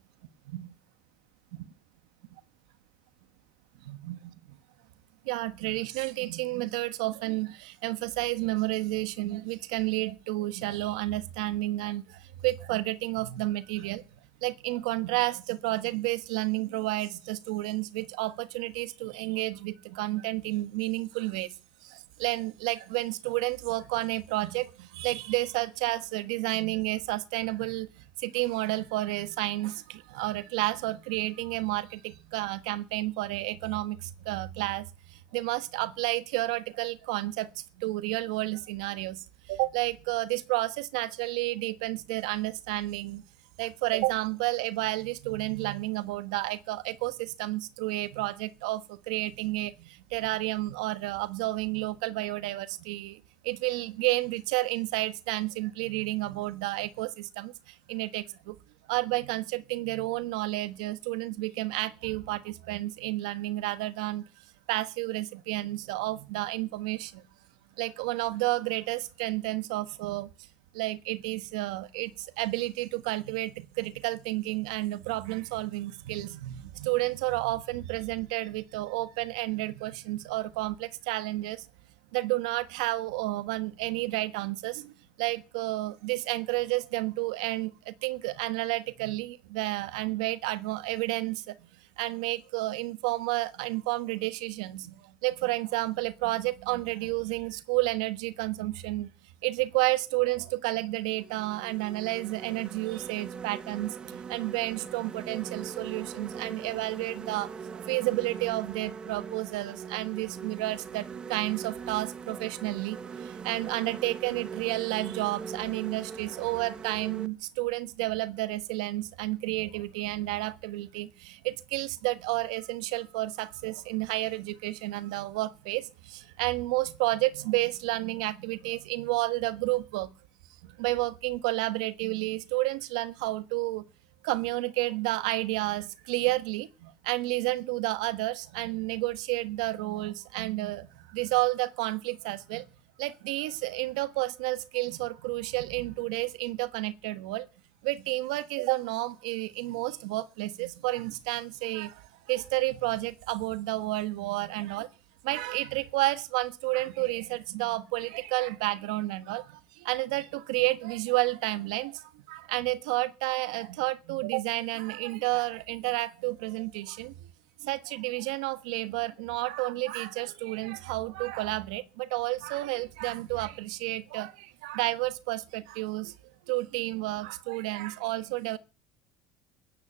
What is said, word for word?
Yeah, traditional teaching methods often emphasize memorization, which can lead to shallow understanding and quick forgetting of the material. Like in contrast, the project-based learning provides the students with opportunities to engage with the content in meaningful ways. Then, like when students work on a project, like they such as uh, designing a sustainable city model for a science cl- or a class, or creating a marketing uh, campaign for a economics uh, class, they must apply theoretical concepts to real world scenarios. Like uh, this process naturally deepens their understanding. Like for example, a biology student learning about the eco- ecosystems through a project of creating a terrarium or uh, observing local biodiversity, it will gain richer insights than simply reading about the ecosystems in a textbook. Or by constructing their own knowledge, uh, students become active participants in learning rather than passive recipients of the information. Like one of the greatest strengths of uh, like it is uh, its ability to cultivate critical thinking and problem solving skills. Students are often presented with uh, open ended questions or complex challenges that do not have uh, one any right answers. Like uh, this encourages them to and think analytically uh, and weight adva- evidence and make uh, informal informed decisions. Like for example, a project on reducing school energy consumption, it requires students to collect the data and analyze the energy usage patterns and brainstorm potential solutions and evaluate the feasibility of their proposals. And this mirrors that kinds of task professionally and undertaken it real life jobs and industries. Over time, students develop the resilience and creativity and adaptability. It's skills that are essential for success in higher education and the workplace. And most projects based learning activities involve the group work. By working collaboratively, students learn how to communicate the ideas clearly and listen to the others and negotiate the roles and uh, resolve the conflicts as well. Like these interpersonal skills are crucial in today's interconnected world where teamwork is the norm i- in most workplaces. For instance, a history project about the world war and all might it requires one student to research the political background and all, another to create visual timelines, and a third ti- a third to design an inter interactive presentation. Such division of labor not only teaches students how to collaborate but also helps them to appreciate uh, diverse perspectives. Through teamwork, students also develop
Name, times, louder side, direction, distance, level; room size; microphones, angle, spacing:
voice 1, 3.8-4.3 5.2-14.0 14.4-21.5 21.8-27.9 28.2-34.9 35.3-37.5 37.8-43.2 43.6-58.6 58.9-64.2 64.7-67.2 67.8-70.3 70.7-81.6 82.1-84.9 85.2-91.5 92.0-95.0 95.2-99.1 99.4-107.5 107.9-130.1 130.6-133.8 134.2-142.7 143.0-147.5 147.8-154.9 155.2-167.1 167.6-176.1 176.5-178.6, right 19 dB, 90° right, 1.2 m, -31 dB
sound 1, 100.4-100.5 101.1-117.3, right 6 dB, 25° right, 1.0 m, -41 dB
15.5 x 9.6 x 8.7 m
cardioid pair, 130°, 4 cm